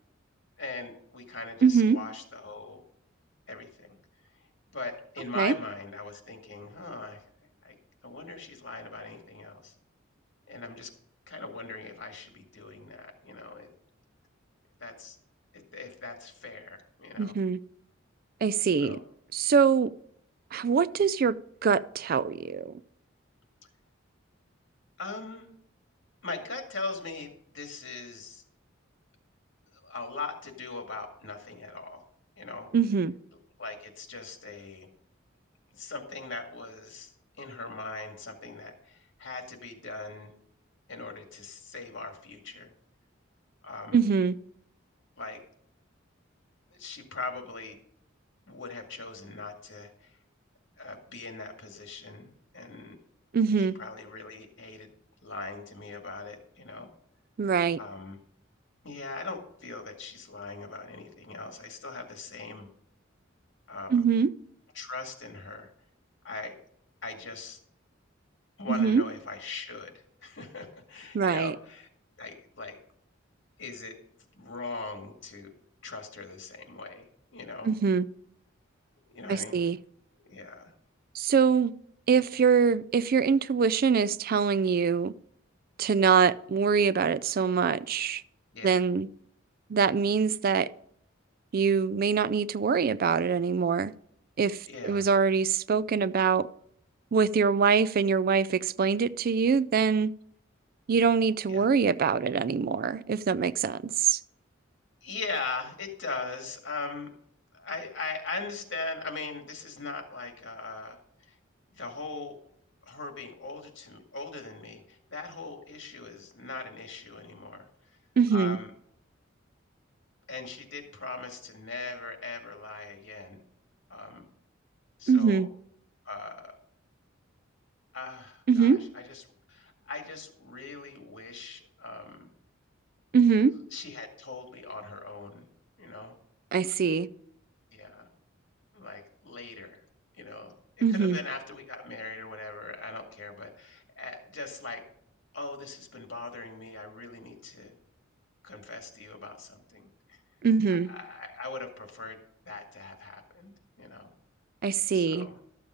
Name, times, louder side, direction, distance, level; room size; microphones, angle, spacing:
voice 1, 0.6-2.8 3.5-4.0 4.7-7.2 7.6-7.7 8.0-9.7 10.5-10.9 11.3-13.7 14.8-15.2 15.7-17.4 18.8-19.0 25.0-25.5 26.2-28.4 29.8-32.0 32.4-32.7 33.6-34.9 35.7-37.1 37.4-40.3 40.9-42.7 43.6-44.0 45.2-45.4 46.7-47.8 48.5-50.2 50.8-53.0 53.6-54.9 55.2-56.9 57.8-58.2 58.8-62.7 63.7-64.1 64.7-65.7 66.2-66.6 67.0-67.6 68.6-69.9 70.2-71.9 72.2-72.8 73.6-73.9 74.4-75.5 75.8-77.1 77.3-77.7 79.1-79.6 80.2-80.7 88.5-88.8 94.7-95.1 101.5-101.7 105.0-107.1 107.5-111.0 111.7-112.4 112.9-117.7 118.3-118.7 120.3-123.4 123.9-124.3 125.0-125.5 126.1-126.6 127.9-129.2 129.5-132.3 133.7-135.5 135.8-136.1 137.7-138.1 138.7-139.8 140.2-140.5 140.9-144.8 145.3-147.7 148.4-150.2 150.7-152.2 152.4-154.1 154.9-155.4, left 3 dB, 65° left, 2.1 m, -40 dB
voice 2, 1.6-2.0 5.3-5.6 17.2-17.6 18.4-19.0 19.3-19.9 20.5-21.4 21.6-22.7 32.7-33.1 43.9-44.4 53.3-53.8 57.4-57.8 63.9-64.3 68.7-69.0 71.1-71.5 77.6-78.1 79.3-79.8 81.1-81.7 82.1-85.1 85.8-88.2 88.6-89.1 89.7-90.7 91.5-93.9 94.4-96.5 97.1-100.1 100.9-104.2 118.2-118.6 125.1-125.5 128.5-128.8 133.1-133.5 136.5-137.1 140.8-141.2 150.4-150.9 154.6-155.3, right 6 dB, 50° right, 0.4 m, -24 dB
13.0 x 7.1 x 5.0 m
head